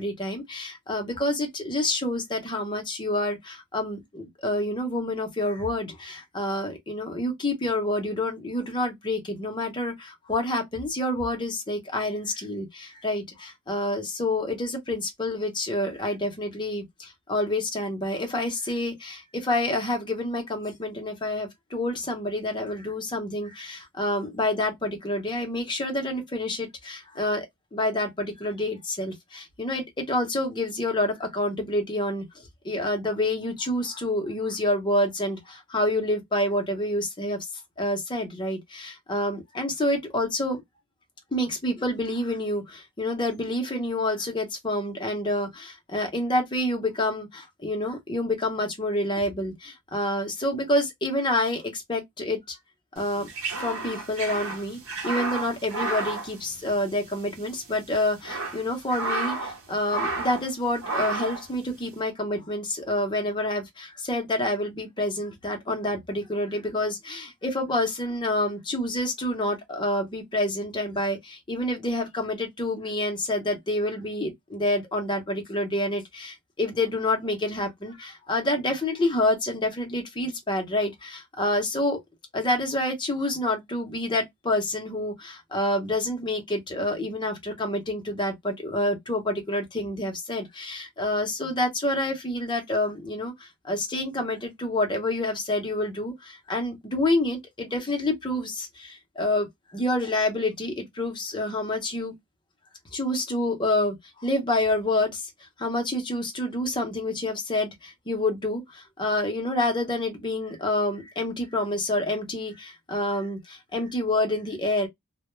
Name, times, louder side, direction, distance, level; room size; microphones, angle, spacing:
voice 1, 0.0-27.5 27.7-37.5 37.8-40.6 41.3-52.6 53.0-53.3 53.6-82.0 82.3-102.1 102.9-105.3 105.6-114.9, left 1 dB, 20° left, 0.7 m, -28 dB
red ruffed lemur, 53.0-57.1 57.4-57.5 58.0-59.6 59.9-60.5 60.8-61.5, right 3 dB, 90° right, 0.9 m, -31 dB
2.2 x 2.1 x 3.0 m
head